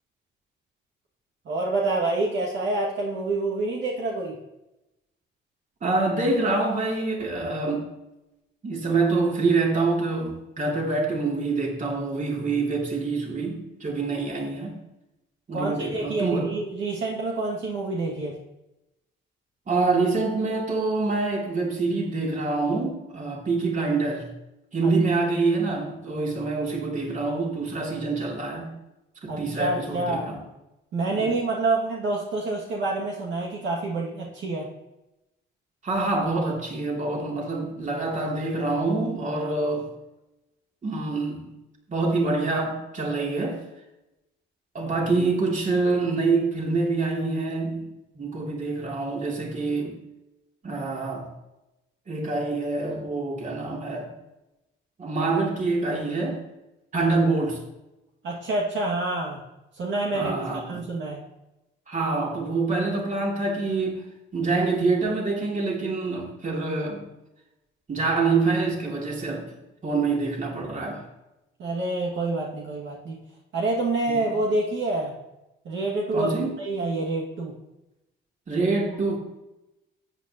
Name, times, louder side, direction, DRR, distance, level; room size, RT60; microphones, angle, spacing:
voice 1, 1.5-4.4 15.5-18.4 29.3-30.4 30.9-34.7 58.2-59.4 59.8-61.2 71.6-73.2 73.5-75.2 75.6-77.6, right 2 dB, 70° right, -3 dB, 2.2 m, -27 dB
voice 2, 5.8-7.9 8.6-14.8 15.5-16.6 19.7-24.3 24.7-28.7 29.2-30.4 31.1-31.3 35.8-39.9 40.8-41.5 41.9-43.6 44.7-47.9 48.1-50.0 50.6-51.3 52.1-54.1 55.0-56.4 56.9-57.6 60.1-60.8 61.9-64.1 64.3-67.0 67.9-69.4 69.8-71.0 74.1-74.2 76.1-76.5 78.5-79.2, right 3 dB, 40° right, -2 dB, 3.0 m, -26 dB
13.5 x 8.6 x 3.0 m, 0.94 s
cardioid pair, 90°, 20 cm